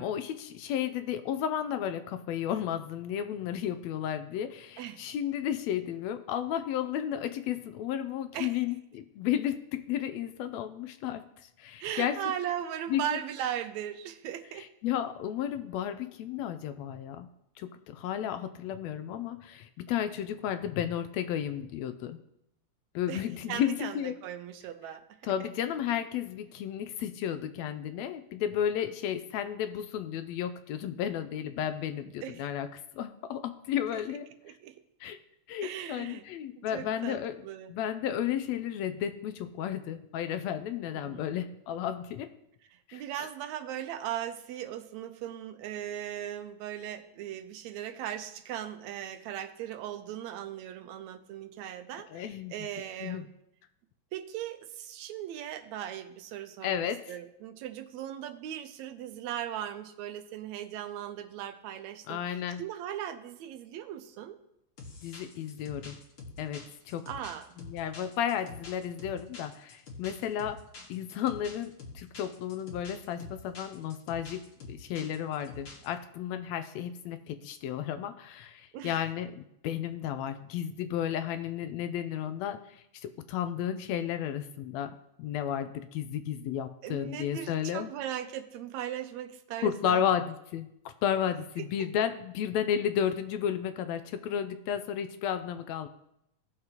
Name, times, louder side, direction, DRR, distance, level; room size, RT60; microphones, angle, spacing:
voice 1, 0.0-12.2 12.9-13.2 14.6-17.3 17.6-22.2 22.9-24.2 25.2-34.3 35.0-35.2 35.5-37.4 37.7-42.3 42.9-43.0 52.1-52.5 53.0-53.2 56.6-57.2 62.1-62.6 65.0-66.0 66.4-67.1 67.6-70.6 70.9-74.4 74.7-87.9 89.6-95.9, left 9 dB, 80° left, 10 dB, 1.7 m, -33 dB
voice 2, 11.8-14.7 23.1-25.5 32.2-32.5 33.9-34.0 34.5-34.8 35.6-36.3 36.6-37.7 41.0-41.4 42.7-53.3 54.1-64.4 67.1-67.5 78.7-79.0 86.8-90.0 91.6-91.9, right 10 dB, 80° right, 10 dB, 1.9 m, -38 dB
sound 1, 64.8-75.9, left 3 dB, 50° left, 2.2 m, -47 dB
18.0 x 6.7 x 2.9 m, 0.80 s
omnidirectional pair, 3.3 m